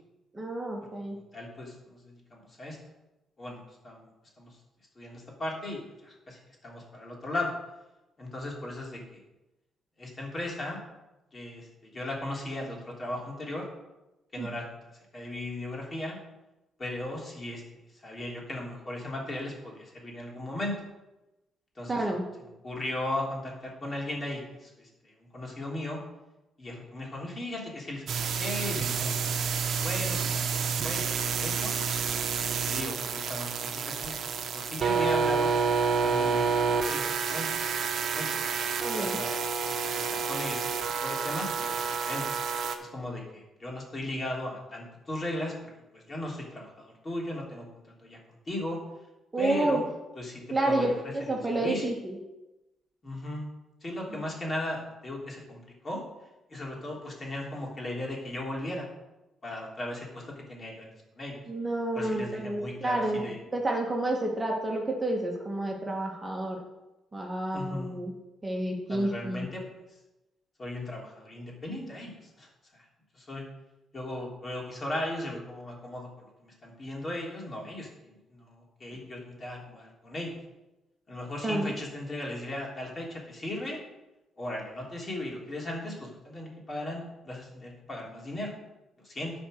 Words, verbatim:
Ah, okey. como tal, pues, nos dedicamos a esto. O bueno, estamos estamos estudiando esta parte y, pues, ya casi que estamos para el otro lado. Entonces, por eso es de que esta empresa, este, yo la conocía de otro trabajo anterior, que no era acerca de videografía, pero sí, este, sabía yo que a lo mejor ese material les podría servir en algún momento. Entonces, Claro. se me ocurrió contactar con alguien de ahí, que es, este, un conocido mío, y ya fue que me dijo: "Fíjate que sí les platiqué, y me dijeron que estaban buenos, que esto, que lo otro, que esto". Y te digo, porque estaban en comunicación. Pues sí, ya había hablado anteriormente con ellos, con él, con él, Ujú. para, este, empezar con ellos este tipo de temas, pero pues bueno, es como de que yo no estoy ligado a tanto tus reglas, porque pues yo no soy trabajador tuyo, no tengo contrato ya contigo, Uy, pero pues sí te claro, puedo yo creo que ofrecer eso el fue lo servicio. difícil. Ujú. Sí, lo que más que nada te digo que se complicó y sobre todo, pues tenían como que la idea de que yo volviera para dar otra vez el puesto que tenía yo antes con ellos. Pero No, sí les dejé entonces, muy claro, claro, así de empezaron como ese trato, lo que tú dices, como de trabajador. ujú, Guau, qué cuando difícil. realmente, pues, soy un trabajador independiente a ellos. O sea, yo soy yo hago veo mis horarios, yo veo cómo me acomodo con lo que me están pidiendo ellos, no ellos quien no que yo me tenga que acomodar con ellos. A lo mejor sí en Claro. fechas de entrega les diré: "A tal fecha, ¿te sirve? Órale, ¿no te sirve y lo quieres antes? Pues vas a tener que pagar an vas a tener que pagar más dinero, lo siento".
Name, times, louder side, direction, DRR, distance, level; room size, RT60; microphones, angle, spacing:
voice 1, 0.3-1.2 14.4-14.5 21.9-22.2 38.8-39.2 49.3-49.8 50.5-52.2 54.1-54.2 61.5-63.2 63.5-66.6 67.1-68.1 68.4-69.4 81.4-81.7, right 1 dB, 20° right, 0 dB, 1.6 m, -29 dB
voice 2, 1.3-2.8 3.4-3.6 3.8-4.1 4.4-4.6 4.9-7.5 8.2-9.2 10.0-10.8 11.3-13.7 14.3-16.2 16.8-17.6 17.9-20.8 21.7-22.0 22.4-26.0 26.6-30.5 30.8-31.7 32.5-38.3 38.9-39.3 39.6-42.2 42.8-45.5 45.9-47.7 48.0-48.8 49.4-49.8 50.1-51.9 53.0-53.5 53.8-56.0 56.5-58.9 59.4-60.2 60.5-60.9 61.1-61.4 61.9-63.4 67.5-68.0 68.9-69.6 70.6-72.9 73.1-73.4 73.9-80.4 81.1-83.8 84.4-88.5 89.0-89.3, left 1 dB, 35° left, -2 dB, 3.0 m, -37 dB
sound 1, 28.1-42.8, right 6 dB, 60° right, 0.9 m, -29 dB
10.0 x 4.4 x 6.5 m, 1.0 s
cardioid pair, 90°, 0 cm